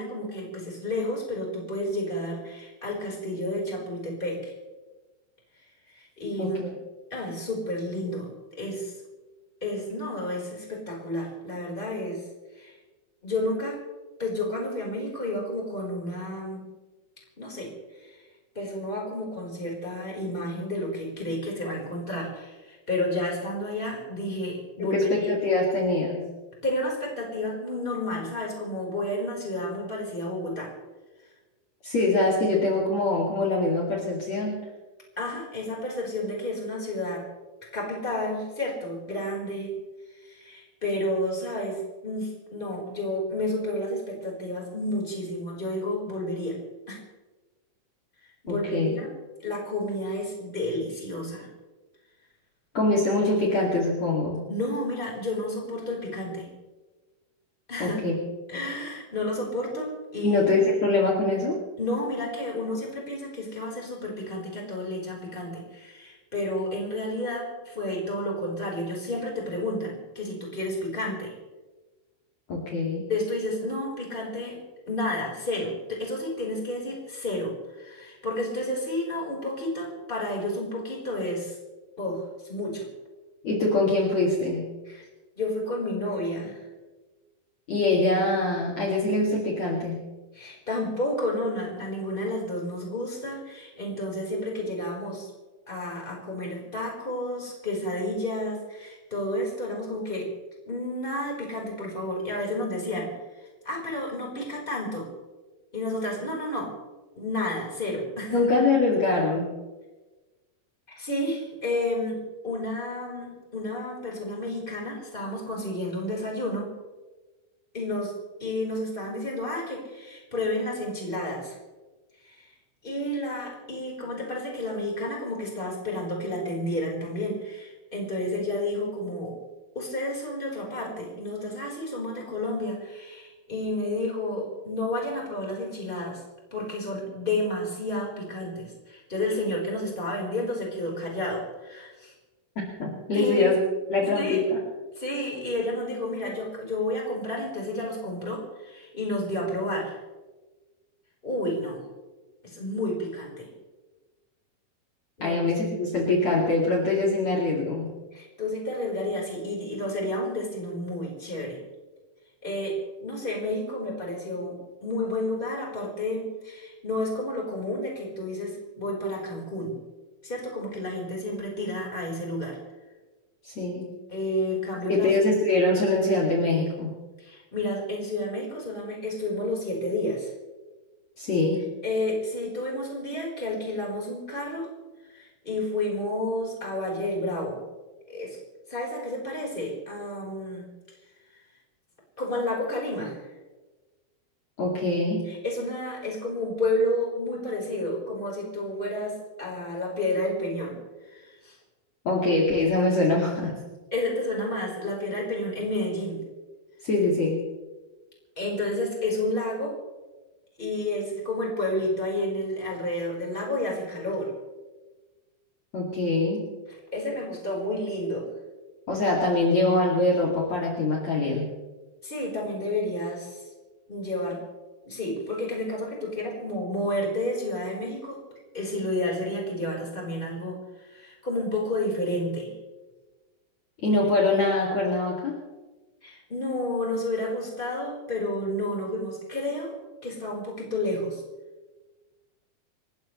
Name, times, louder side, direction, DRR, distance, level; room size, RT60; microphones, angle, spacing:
voice 1, 0.0-4.5 5.9-6.6 7.1-8.3 8.6-8.9 9.6-12.3 12.5-12.7 13.2-13.8 14.2-16.6 17.4-17.7 18.0-18.2 18.5-25.3 26.6-30.7 35.2-37.2 37.6-39.8 40.2-46.6 46.9-47.0 48.4-49.1 49.4-51.5 54.5-56.5 57.7-58.0 58.5-60.4 61.8-71.3 73.1-74.6 74.9-81.6 82.0-82.9 84.8-85.0 85.4-86.7 90.3-95.3 95.7-100.3 100.7-103.1 103.6-105.1 105.7-106.7 107.2-108.4 110.9-112.2 112.4-116.7 117.7-121.6 122.2-122.5 122.8-129.4 129.7-136.2 136.5-142.1 143.1-143.5 144.0-144.4 145.0-150.0 151.2-151.8 152.4-153.5 155.2-155.4 158.1-161.6 162.4-169.8 170.2-172.6 174.1-175.1 177.2-180.3 181.8-184.7 185.1-187.6 188.1-188.4 188.7-190.7 192.2-193.2 195.3-200.8 201.0-201.6 203.9-206.2 208.4-209.8 210.6-214.3 216.7-218.3 222.0-223.4 223.9-224.4 224.8-228.2 228.5-232.5 236.0-239.7 240.0-241.2, left 1 dB, 10° left, -2 dB, 4.2 m, -31 dB
voice 2, 24.8-26.2 31.8-34.6 48.5-48.9 52.7-54.4 57.8-58.1 60.2-61.6 72.5-73.0 83.4-84.7 87.7-90.0 108.3-109.5 142.8-143.6 143.9-144.6 155.2-157.9 173.4-173.9 174.9-176.9 181.2-181.6 194.6-195.2 202.0-203.5 206.8-207.4 215.7-216.4 218.9-221.5 233.8-235.4, left 2 dB, 45° left, -4 dB, 3.5 m, -24 dB
28.5 x 15.5 x 3.2 m, 1.2 s
omnidirectional pair, 4.6 m